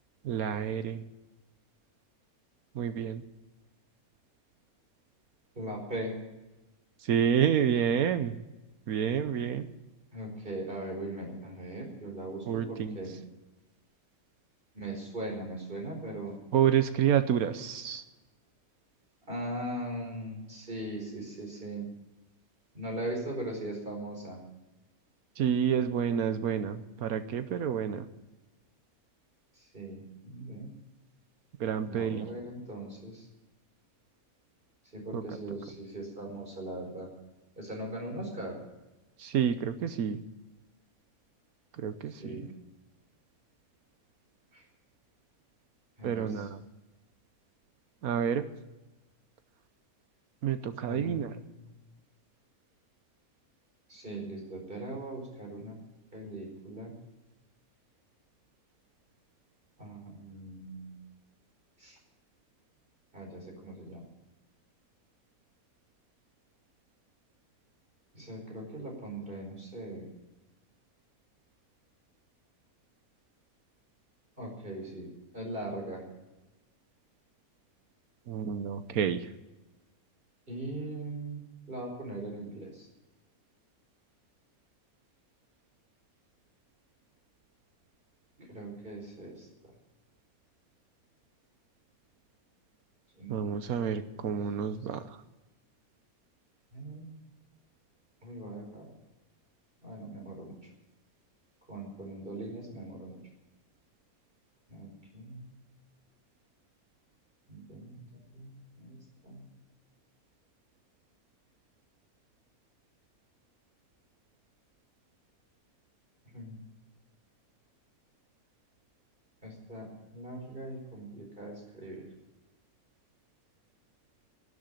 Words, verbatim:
La R. Muy bien. La P. Sí, bien. Bien, bien. Ok, a ver, uy, me- a ver, yo la busco porque Urtings. me suena, me suena, pero... Pobres criaturas. Ah, sí, sí, sí, sí. No la he visto, pero sí es famosa. Sí, es buena, es buena. ¿Para qué? Pero buena. Sí. Ve. Gran La voy a peli. ver entonces. Sí, porque Toca, sí, toca. sí, sí es famosa, la verdad. ¿Ese no ganó un Oscar? Sí, creo que sí. Creo que sí. Sí. Pero Es, nada. A ver, me toca adivinar. sí, sí, listo. Espera, voy a buscar una película. Ah, ah, ya sé cómo se llama. O sea, creo que la pondré, no sé. Ok, sí. Es larga. Mm, ok. Y la voy a poner en inglés. Creo que es esta. Si no, Vamos a ver cómo es nos esta. va. Eh, Uy, voy a dejar. Ah, no, me demoro mucho. Con, poniendo líneas me demoro mucho. Aquí. Esta. Esta larga y complicada de escribir.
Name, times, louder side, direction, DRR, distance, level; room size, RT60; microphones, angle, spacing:
voice 1, 0.2-1.0 2.7-3.2 7.0-8.4 8.9-9.7 12.5-13.0 16.5-18.0 25.4-28.1 31.6-32.3 35.1-35.2 39.2-40.2 41.8-42.4 46.0-46.6 48.0-48.4 50.4-51.4 78.3-79.3 93.3-95.2, right 8 dB, 80° right, 11 dB, 1.3 m, -29 dB
voice 2, 5.5-6.2 10.1-13.2 14.7-16.4 19.3-21.9 22.7-24.4 29.5-30.7 31.8-33.3 34.9-37.1 37.6-38.6 42.2-42.5 44.5-44.6 46.0-46.3 50.8-51.7 53.9-55.8 56.1-56.9 59.8-61.0 61.8-62.0 63.1-64.1 68.1-70.1 74.4-75.1 75.3-76.0 80.5-81.4 81.7-82.9 88.4-89.5 93.2-93.5 94.1-94.3 96.7-97.1 98.2-98.9 99.8-100.6 101.7-103.2 104.7-105.5 107.5-108.1 108.3-109.5 116.3-116.6 119.4-122.1, right 1 dB, 35° right, 0 dB, 4.9 m, -40 dB
12.0 x 11.0 x 9.0 m, 1.0 s
omnidirectional pair, 1.5 m